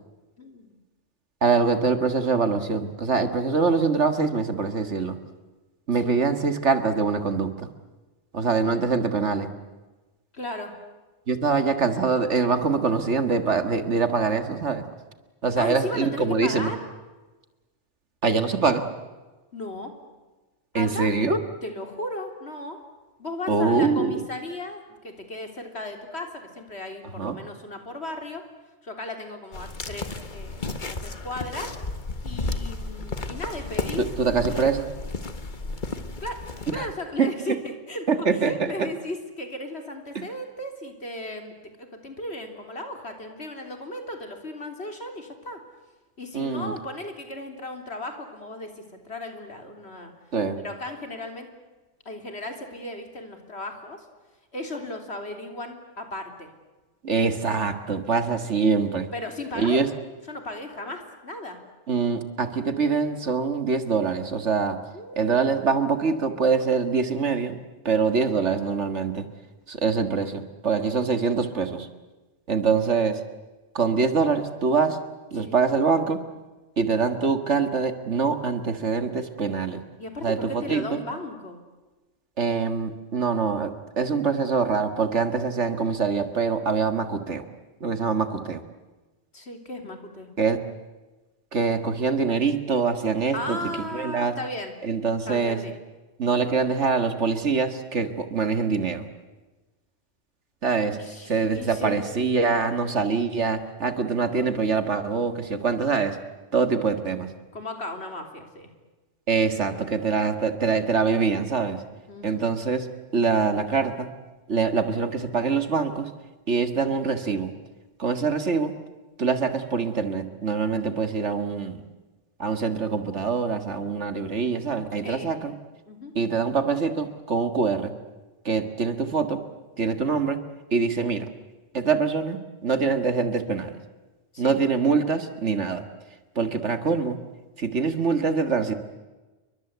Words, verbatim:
a lo largo de todo el proceso de evaluación. O sea, el proceso de evaluación duraba seis meses, por así decirlo. Me pedían seis cartas de buena conducta, o sea, de no antecedentes penales. Claro. Yo estaba ya cansado, de- el banco me conocían de, pa- de, de ir a pagar eso, ¿sabes? O sea, Ah, era encima lo tenés que incomodísimo. pagar. Allá no se paga. No. ¿En Allá, serio? te lo juro, no. Vos vas a la Oh, comisaría que te quede cerca de tu casa, que siempre hay por lo ajá. menos una por barrio. Yo acá la tengo como a tres, eh, como a tres cuadras. Y, y nada, y ¿Tú, pedís. tú estás casi preso? Claro, claro, o sea, le decís, no, le decís que querés los antecedentes y te, te, te imprimen como la hoja, te imprimen el documento, te lo firman, sellan y ya está. Y si Mm, no, ponele que querés entrar a un trabajo, como vos decís, entrar a algún lado. Una- sí. Pero acá en, generalmente, en general se pide, viste, en los trabajos, ellos los averiguan aparte, Exacto, pasa siempre. pero sin pagar. Ellos, Yo no pagué jamás, nada. mm, aquí te piden son diez dólares, o sea, el dólar les baja un poquito, puede ser diez y medio, pero diez dólares normalmente es es el precio, porque aquí son seiscientos pesos. Entonces, con diez dólares tú vas, los Sí. pagas al banco y te dan tu carta de no antecedentes penales. Y O sea, aparte, de ¿por tu qué te lo da un fotito. banco? Em, no, no, es un proceso raro, porque antes se hacía en comisaría, pero había macuteo, lo que se llama macuteo, Sí, ¿qué es Macute? que es que cogían dinerito, hacían esto, Ah, triquiñuelas, está bien, ya entonces entendí. no le querían dejar a los policías que co- manejen dinero, ¿sabes? Se Y sí, desaparecía, no salía, ah, que usted no la tiene, pero ya la pagó, que sé yo cuánto, ¿sabes? Todo tipo de temas. como acá, una mafia, sí. Exacto, que te la, te, te la, te la bebían, ¿sabes? Mm, Entonces, la, la carta le- la pusieron que se pague en los bancos y ellos dan un recibo. Con ese recibo, tú la sacas por internet. Normalmente puedes ir a un, a un centro de computadoras, a una librería, ¿sabes? Ahí te la sí. sacan Ujú. y te dan un papelcito con un Q R que tiene tu foto, tiene tu nombre y dice, mira, esta persona no tiene antecedentes penales, no Sí. tiene multas ni nada. Porque para colmo, si tienes multas de tránsito,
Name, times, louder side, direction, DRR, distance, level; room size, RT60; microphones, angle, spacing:
voice 1, 0.4-0.7 6.0-6.2 10.3-10.7 15.6-16.8 19.5-19.9 20.7-21.1 21.6-22.8 23.2-28.4 28.8-31.7 32.2-34.0 34.5-34.7 36.2-36.4 36.7-45.6 46.2-50.1 50.6-51.5 52.1-54.0 54.5-56.5 59.1-59.9 60.3-61.6 64.9-65.5 75.4-75.6 80.0-81.6 89.3-90.3 93.3-94.7 95.3-95.7 100.9-102.0 107.5-108.7 112.1-112.4 125.0-125.3 125.9-126.1 134.3-134.6, left 1 dB, 60° left, 5 dB, 3.7 m, -36 dB
voice 2, 1.4-5.2 5.9-7.7 8.3-9.5 11.3-14.8 15.4-16.7 18.2-18.8 20.7-21.4 23.5-24.2 27.1-27.4 34.0-34.9 36.7-36.9 37.2-37.3 38.1-38.9 40.2-40.3 46.3-46.7 50.3-50.6 57.0-59.1 59.5-59.9 61.9-64.8 65.2-67.6 67.9-69.3 69.7-71.9 72.5-73.2 73.7-75.0 75.3-76.2 76.8-79.8 80.2-81.0 82.4-87.4 87.8-88.6 90.4-90.6 91.5-94.3 94.8-95.6 96.2-99.1 100.6-101.0 101.3-106.2 106.5-107.3 109.3-111.8 112.2-112.9 113.1-114.1 114.5-116.1 116.5-117.5 118.0-118.7 119.2-121.8 122.4-125.5 126.2-127.9 128.5-129.4 129.8-130.4 130.7-131.3 131.7-133.7 134.4-135.8 136.4-137.2 137.6-138.7, right 5 dB, 70° right, 9 dB, 2.1 m, -24 dB
sound 1, 29.5-36.9, left 3 dB, 40° left, 1.7 m, -33 dB
29.0 x 23.5 x 8.1 m, 1.2 s
omnidirectional pair, 1.3 m